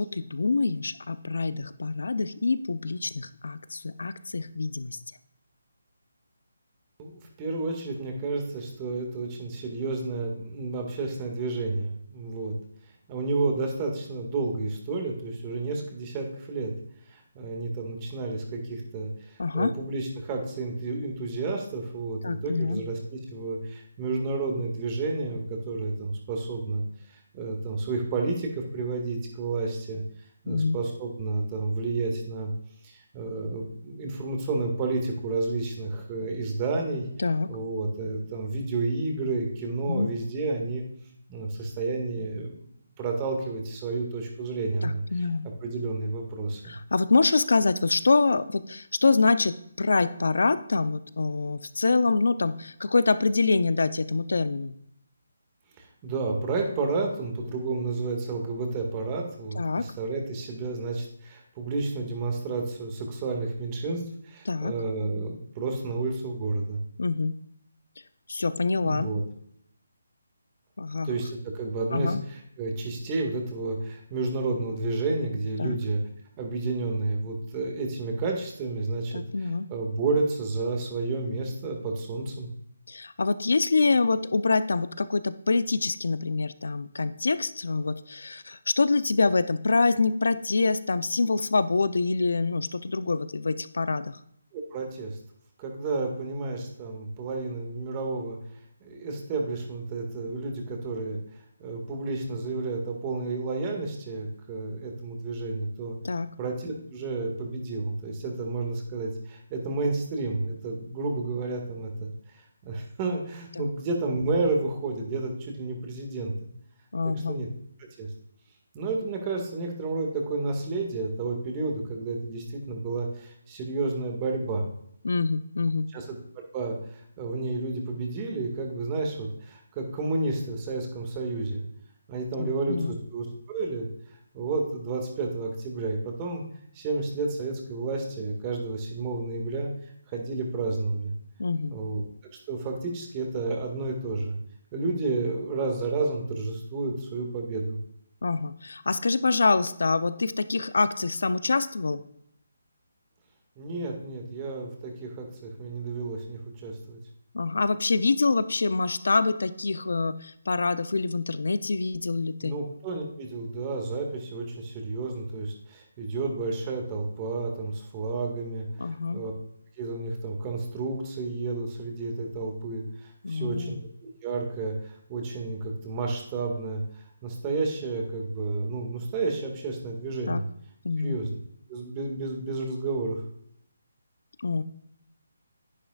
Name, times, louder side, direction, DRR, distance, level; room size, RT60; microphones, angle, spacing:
voice 1, 0.0-5.0 19.4-19.7 22.2-22.8 30.5-30.8 37.2-37.5 39.9-40.1 44.8-45.5 46.7-54.7 59.6-59.9 64.5-64.7 67.0-67.3 68.3-69.1 70.8-71.1 71.9-72.2 75.6-75.8 79.1-79.7 82.9-94.2 106.0-106.3 113.6-113.7 116.9-117.4 125.0-125.9 132.4-132.9 141.4-141.8 148.2-152.0 157.3-162.6 168.8-169.2 173.2-173.8 180.3-180.4 180.8-181.2 184.4-184.6, left 3 dB, 70° left, 14 dB, 0.6 m, -25 dB
voice 2, 7.0-12.5 13.1-16.7 17.1-30.0 30.4-32.5 32.8-37.1 37.5-40.8 41.3-42.7 43.0-45.0 45.6-46.8 55.8-66.8 68.8-69.2 71.0-76.0 76.4-82.5 94.5-95.2 95.6-98.4 98.8-101.2 101.6-106.0 106.4-112.1 112.6-116.5 117.0-117.5 117.8-118.1 118.7-124.7 125.9-126.2 126.5-131.7 132.1-133.9 134.3-136.4 136.7-139.7 140.1-141.1 141.7-142.0 142.5-144.4 144.7-147.8 153.6-157.0 162.4-169.3 169.8-176.8 177.2-180.5 181.0-181.3 181.7-183.2, right 3 dB, 25° right, 2 dB, 1.9 m, -31 dB
10.5 x 10.0 x 2.4 m, 0.70 s
figure-of-eight pair, 155°, 0 cm